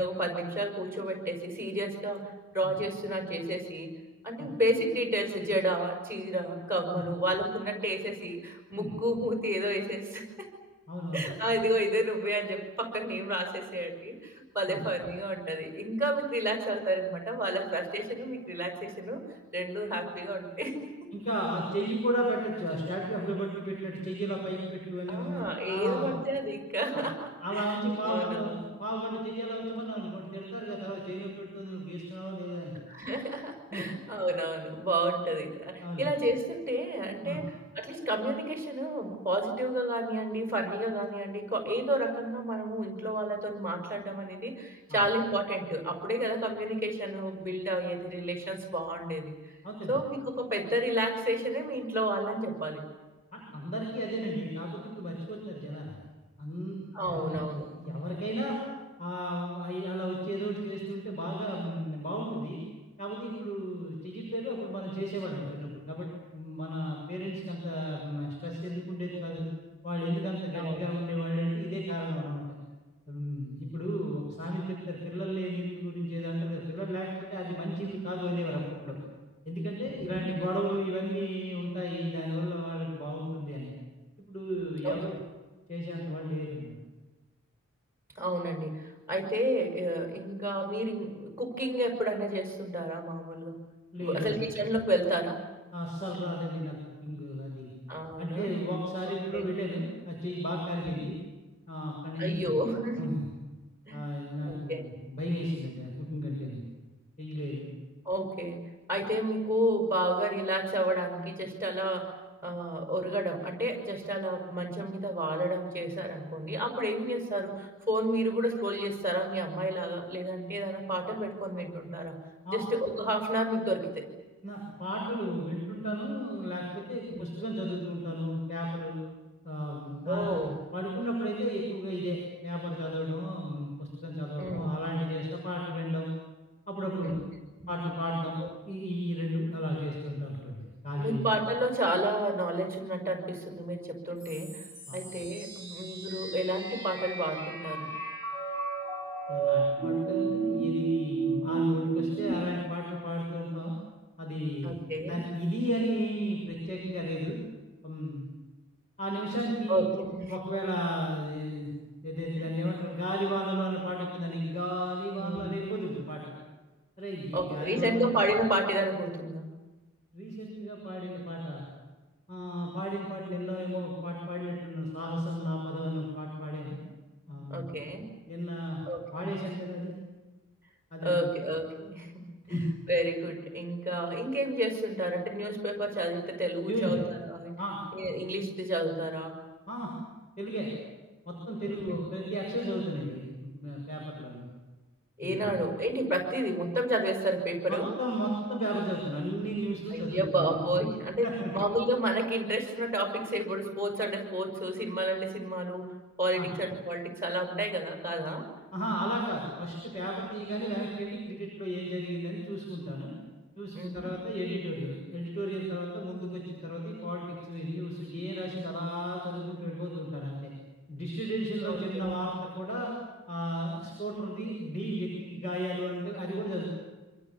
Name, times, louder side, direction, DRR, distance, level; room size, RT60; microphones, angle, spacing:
voice 1, 0.0-3.9 4.2-10.5 11.1-19.2 19.5-20.9 25.1-27.7 28.0-28.6 32.9-49.4 49.9-52.8 56.9-57.7 69.1-69.5 70.5-70.9 79.9-80.3 84.8-85.0 88.2-93.6 94.0-95.4 97.9-98.5 99.3-99.4 100.8-101.0 102.2-103.1 103.9-104.0 104.4-104.8 108.1-112.2 112.4-122.2 122.5-124.1 127.1-127.3 130.1-130.5 134.4-134.7 137.0-137.2 137.6-137.8 138.4-138.5 141.0-144.6 144.9-147.9 154.6-155.2 159.7-160.3 162.3-162.5 165.2-165.5 167.3-169.5 177.5-178.0 178.9-179.3 181.0-182.2 182.9-187.6 187.9-189.4 191.8-192.0 195.2-197.9 199.9-208.5 213.7-214.1 221.6-222.1, right 1 dB, 10° right, 1 dB, 5.8 m, -31 dB
voice 2, 10.9-11.3 14.7-14.8 21.1-26.1 26.9-27.1 27.4-28.5 28.8-32.8 33.7-33.8 35.8-36.1 37.2-37.4 44.9-45.0 49.6-50.0 53.3-56.0 56.4-58.6 59.0-62.6 63.0-66.1 66.3-69.4 69.8-72.4 73.1-79.0 79.4-83.7 84.3-85.2 85.7-86.8 93.9-94.4 95.7-96.7 97.0-97.7 98.2-101.2 101.7-102.6 103.0-103.2 103.9-106.6 107.2-107.7 122.4-122.6 124.4-129.0 129.4-130.4 130.7-136.1 136.7-137.2 137.7-138.4 138.6-141.2 144.9-145.0 149.3-153.7 154.2-154.7 155.0-157.4 157.8-158.2 159.0-161.7 162.0-166.2 167.0-168.1 170.1-171.6 172.3-176.8 177.3-177.7 178.3-178.8 179.1-180.0 180.9-181.3 182.5-182.6 186.7-187.0 187.6-187.8 189.7-189.9 190.4-190.7 191.2-194.5 195.2-195.4 197.7-200.8 201.2-201.5 206.3-206.5 208.7-213.1 213.6-220.5 220.9-222.9 223.3-226.6, equal, 35° left, -2 dB, 6.7 m, -34 dB
sound 1, 144.2-152.3, right 5 dB, 15° left, 7.7 m, -32 dB
28.0 x 26.0 x 7.3 m, 1.2 s
head